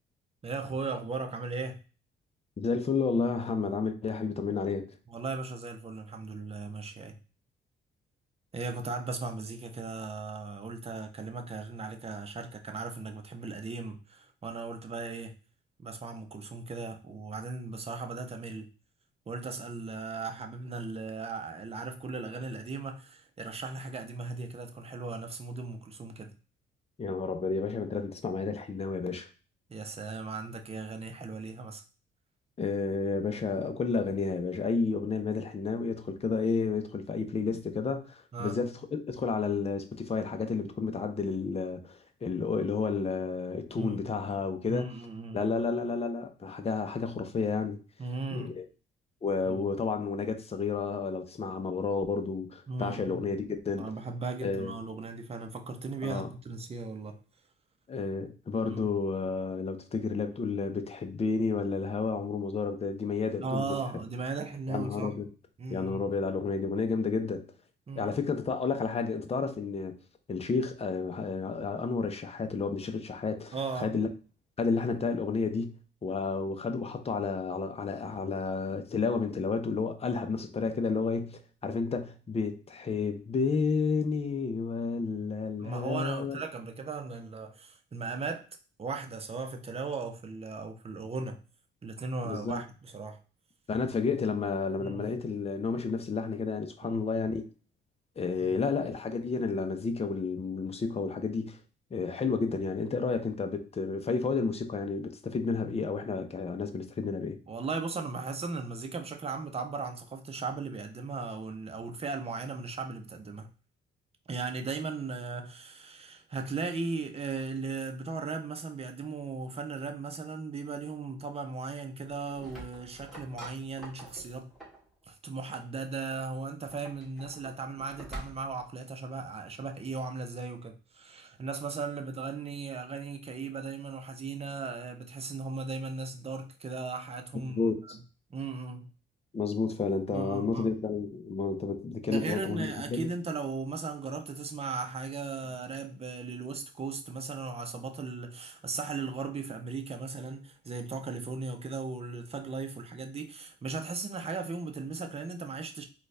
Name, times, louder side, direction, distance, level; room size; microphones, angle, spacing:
voice 1, 0.4-1.8 5.1-7.1 8.5-15.3 15.8-18.7 19.3-26.3 29.7-31.8 38.3-38.6 43.8-44.1 44.7-45.5 48.0-48.6 49.5-49.7 52.7-53.3 53.8-57.2 58.6-58.9 63.4-65.1 65.6-66.1 67.9-68.2 73.5-73.9 85.6-88.4 88.8-91.4 91.8-93.2 94.8-95.1 96.8-97.0 98.4-98.7 107.5-113.5 114.3-124.5 125.1-138.0 138.3-138.9 140.1-140.7 142.1-155.9, right 4 dB, 30° right, 0.7 m, -37 dB
voice 2, 2.6-4.9 27.0-29.3 32.6-44.9 45.3-47.8 48.3-48.6 49.2-53.9 54.4-54.7 56.0-56.3 57.9-63.8 64.7-65.3 65.7-67.5 68.0-70.0 70.3-74.1 74.6-75.8 76.0-86.4 92.2-92.6 93.7-97.4 98.2-101.6 101.9-107.4 137.6-138.0 139.3-143.1, left 4 dB, 30° left, 0.7 m, -31 dB
sound 1, 122.1-124.9 126.5-128.7, right 1 dB, ahead, 1.8 m, -47 dB
3.9 x 2.4 x 3.3 m
cardioid pair, 90°, 20 cm